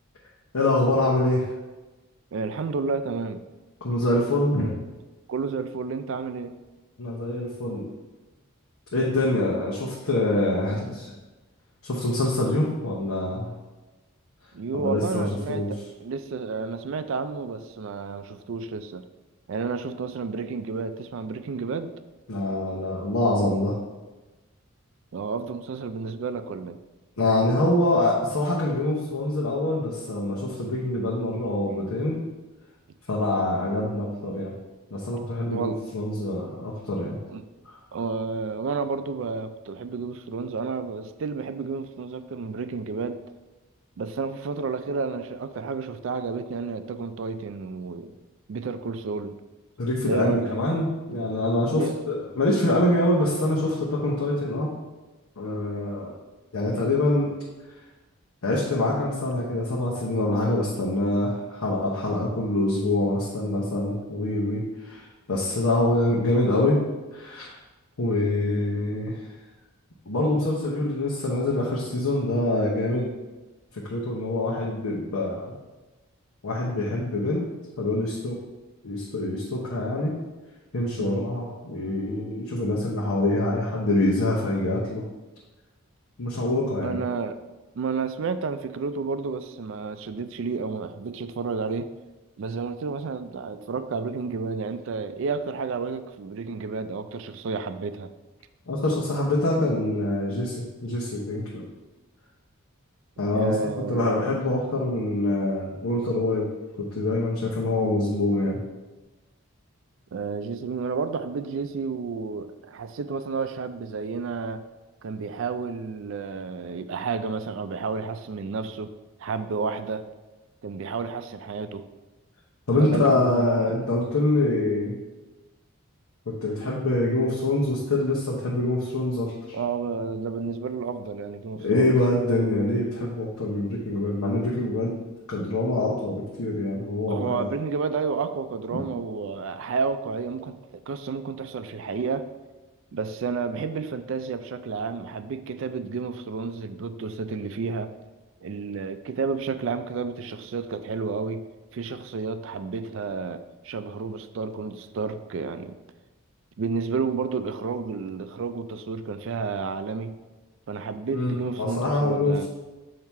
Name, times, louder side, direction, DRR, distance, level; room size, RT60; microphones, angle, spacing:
voice 1, 0.5-1.5 3.8-4.8 7.0-7.9 8.9-11.1 11.8-13.5 14.7-15.7 22.3-23.8 27.2-32.2 33.1-34.5 34.9-37.2 37.7-37.8 49.8-54.7 55.4-56.1 56.5-57.3 58.4-66.8 67.1-67.5 68.0-69.2 70.1-73.1 73.7-75.5 76.4-77.4 77.8-78.4 78.8-80.2 80.7-85.0 86.2-87.0 98.7-101.7 103.2-103.5 103.9-106.5 106.8-108.6 122.7-125.0 126.3-129.6 131.6-137.4 138.7-138.8 161.1-162.5, left 2 dB, 90° left, -5 dB, 0.9 m, -25 dB
voice 2, 2.3-3.4 5.3-6.5 14.5-19.0 19.5-21.9 25.1-26.8 35.5-35.8 37.3-37.4 37.9-43.2 44.0-48.1 48.5-49.4 50.1-50.7 51.7-52.0 81.0-81.3 86.8-87.4 87.7-91.9 92.4-98.1 103.3-104.2 110.1-114.6 115.0-118.9 119.2-120.0 120.6-121.8 122.8-124.0 129.5-132.0 137.1-142.3 142.9-147.9 148.4-151.4 151.7-155.7 156.6-160.1 160.7-162.5, right 5 dB, 60° right, 10 dB, 0.3 m, -31 dB
7.2 x 2.8 x 4.5 m, 1.1 s
head